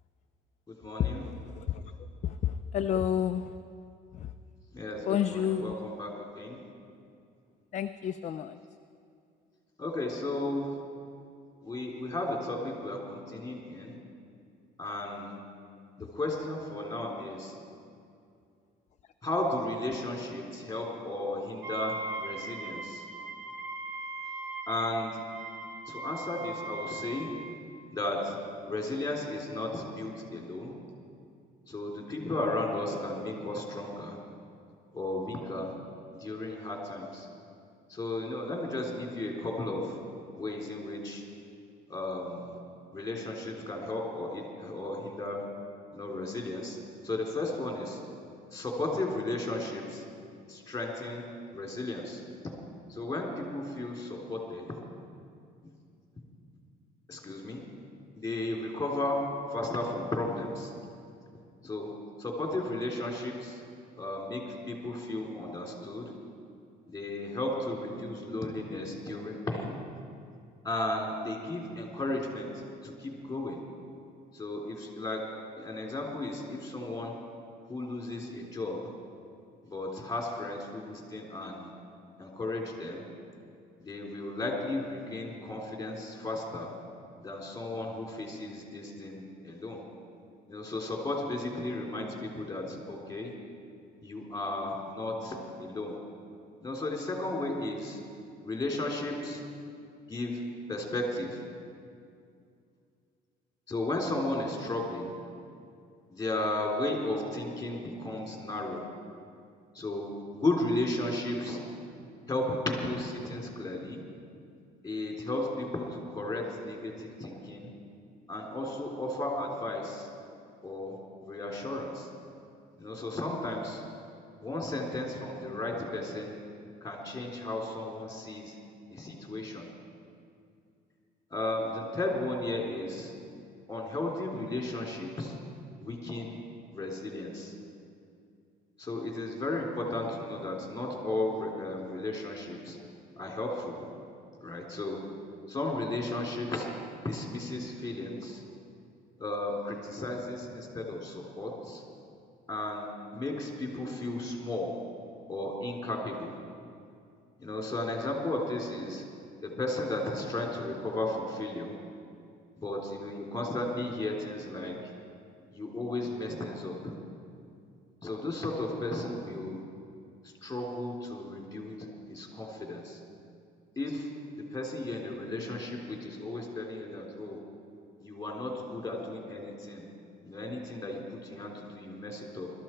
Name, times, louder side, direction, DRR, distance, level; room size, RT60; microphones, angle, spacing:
voice 1, 0.7-1.2 4.7-6.6 9.8-10.7 11.6-13.9 14.8-15.3 16.0-17.6 19.2-23.1 24.7-25.2 25.9-27.3 27.9-28.4 28.7-30.7 31.7-34.2 34.9-35.7 36.1-37.3 37.9-40.0 40.3-41.2 41.9-42.6 42.9-45.4 45.9-46.8 47.0-48.0 48.5-50.0 50.5-51.2 51.5-52.2 52.9-54.8 55.6-55.7 57.1-57.6 58.1-59.2 59.5-60.7 61.6-61.9 62.2-63.6 63.9-66.1 66.9-69.8 70.6-73.6 74.3-75.2 75.6-77.1 77.6-78.8 79.6-81.7 82.2-83.0 83.8-86.7 87.2-89.8 90.5-93.3 94.0-96.0 96.6-98.0 98.4-99.4 100.1-100.4 100.7-101.4 103.7-105.1 106.1-108.8 109.7-110.1 110.3-111.6 112.3-114.0 114.8-117.7 118.3-120.1 120.6-121.0 121.2-122.1 122.8-123.8 124.4-126.3 126.8-128.6 128.9-129.7 131.3-133.1 133.7-135.4 135.8-136.3 136.7-137.5 138.8-142.8 143.1-143.9 144.4-145.0 145.5-146.7 147.0-148.4 149.2-151.8 152.5-152.9 153.1-154.7 155.3-156.3 157.4-159.0 159.4-161.7 162.6-164.9 165.5-166.9 168.0-169.6 170.2-173.0 173.7-174.1 174.4-177.4 178.0-179.8 180.2-182.5, left 2 dB, 20° left, 0 dB, 3.3 m, -34 dB
voice 2, 2.2-3.4 5.1-5.7 7.7-8.5, left 9 dB, 45° left, 9 dB, 0.5 m, -30 dB
Wind instrument woodwind instrument, 21.6-27.5, right 2 dB, 90° right, 3.3 m, -39 dB
21.0 x 13.5 x 4.5 m, 2.4 s
cardioid pair, 110°, 17 cm